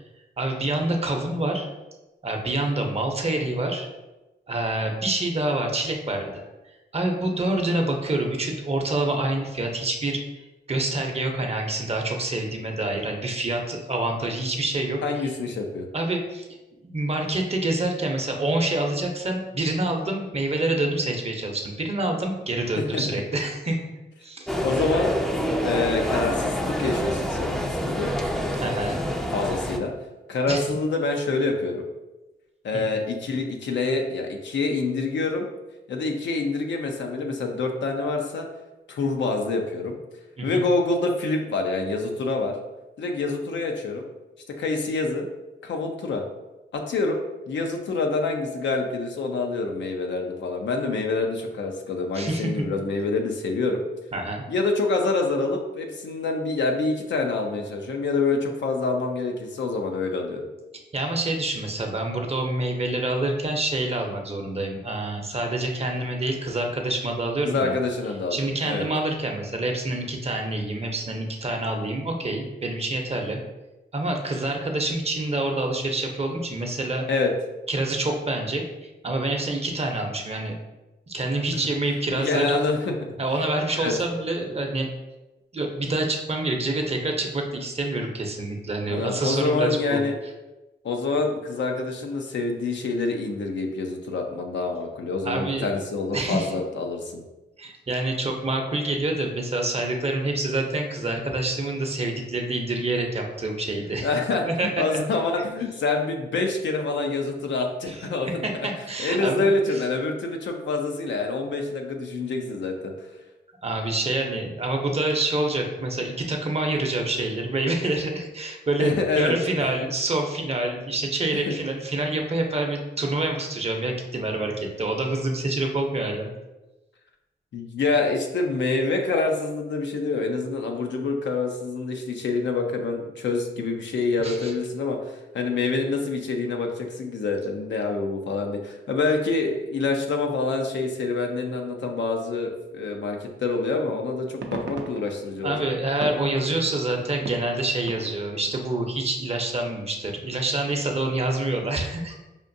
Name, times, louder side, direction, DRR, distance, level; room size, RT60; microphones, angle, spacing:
voice 1, 0.4-1.7 2.2-3.9 4.5-6.3 6.9-10.2 10.7-15.0 15.9-16.5 16.8-23.8 24.2-24.5 28.6-29.0 30.5-30.7 32.7-32.8 40.4-40.7 52.1-52.5 54.1-54.4 60.9-67.7 68.3-73.4 73.9-77.1 77.7-80.6 81.1-82.5 83.2-84.9 85.5-90.0 95.2-95.7 96.1-96.5 97.6-104.1 104.4-104.7 107.9-108.0 108.2-109.8 113.6-118.9 119.2-126.3 134.2-134.5 145.4-152.1, right 2 dB, 35° right, 2 dB, 0.7 m, -27 dB
voice 2, 15.0-15.9 22.8-23.0 24.6-25.1 25.6-28.1 29.3-29.9 30.3-31.8 32.6-35.5 35.9-38.5 38.9-40.0 40.4-42.6 43.0-44.0 44.6-45.3 45.6-46.2 46.7-47.2 47.5-53.8 54.5-60.4 67.4-68.9 77.1-77.3 82.1-83.0 83.8-83.9 88.9-90.1 90.8-97.2 104.0-108.5 109.0-112.9 118.8-119.7 121.3-121.5 127.5-135.0 135.3-145.7, left 3 dB, 85° left, 3 dB, 0.6 m, -26 dB
sound 1, 24.5-29.8, equal, ahead, 0.4 m, -27 dB
sound 2, 143.3-143.5 144.0-148.6, right 4 dB, 75° right, 0.5 m, -39 dB
5.0 x 2.5 x 2.6 m, 1.0 s
cardioid pair, 70°, 18 cm